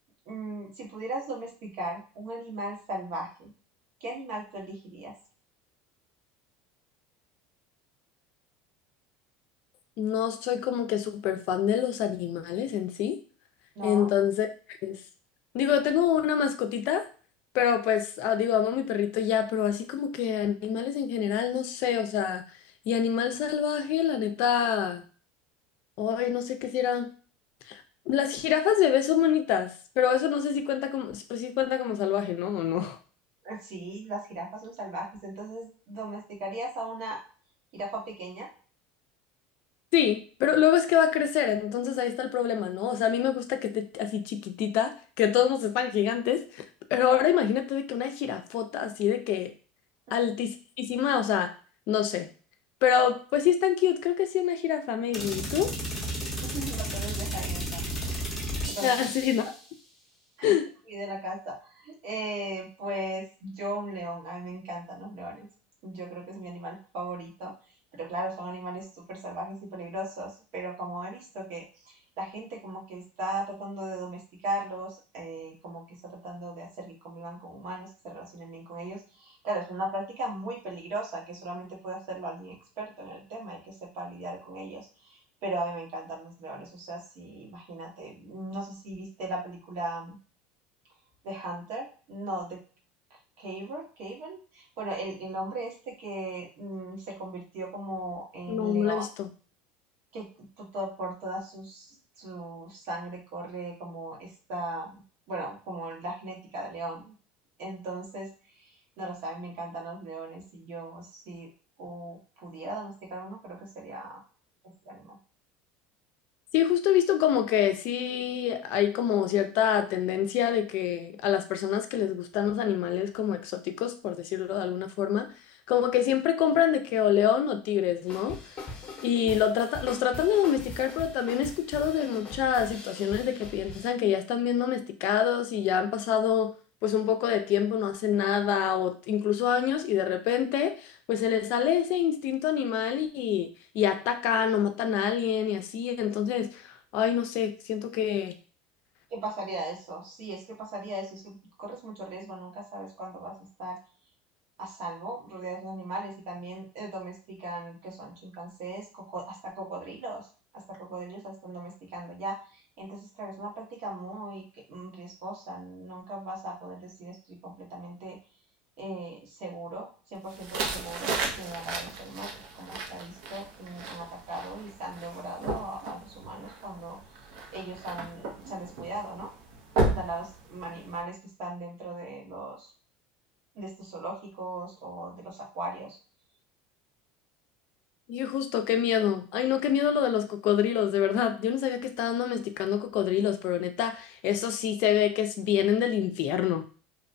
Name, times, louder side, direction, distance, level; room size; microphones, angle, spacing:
voice 1, 0.3-3.5 4.0-5.1 13.7-14.1 33.4-37.2 37.7-38.5 50.1-50.2 56.4-57.8 58.7-58.9 60.4-60.5 60.9-65.5 65.8-67.5 67.9-90.2 91.2-92.6 93.4-99.1 100.1-101.9 102.2-104.9 105.3-107.1 107.6-108.3 109.0-111.5 111.8-114.2 114.8-115.2 149.1-153.3 153.6-153.8 154.6-160.2 160.5-162.4 162.8-164.4 164.7-168.2 168.8-172.3 172.6-177.0 177.5-179.3 179.8-182.7 183.6-186.0, right 1 dB, 60° right, 1.2 m, -38 dB
voice 2, 10.0-13.2 13.8-15.0 15.5-17.1 17.5-22.4 22.9-25.0 26.0-27.1 27.7-33.0 39.9-46.7 46.9-49.5 50.1-51.5 51.9-52.3 52.8-55.7 58.8-59.5 60.4-60.7 98.5-99.3 116.5-125.3 125.7-128.4 129.0-136.5 136.8-143.5 143.7-148.3 188.1-196.6, left 9 dB, 60° left, 0.4 m, -26 dB
sound 1, 55.1-59.6, equal, 5° right, 0.7 m, -33 dB
sound 2, 128.1-133.9, left 2 dB, 30° left, 0.7 m, -42 dB
sound 3, 170.3-181.0, right 2 dB, 80° right, 0.6 m, -35 dB
2.9 x 2.1 x 2.5 m
cardioid pair, 135°, 4 cm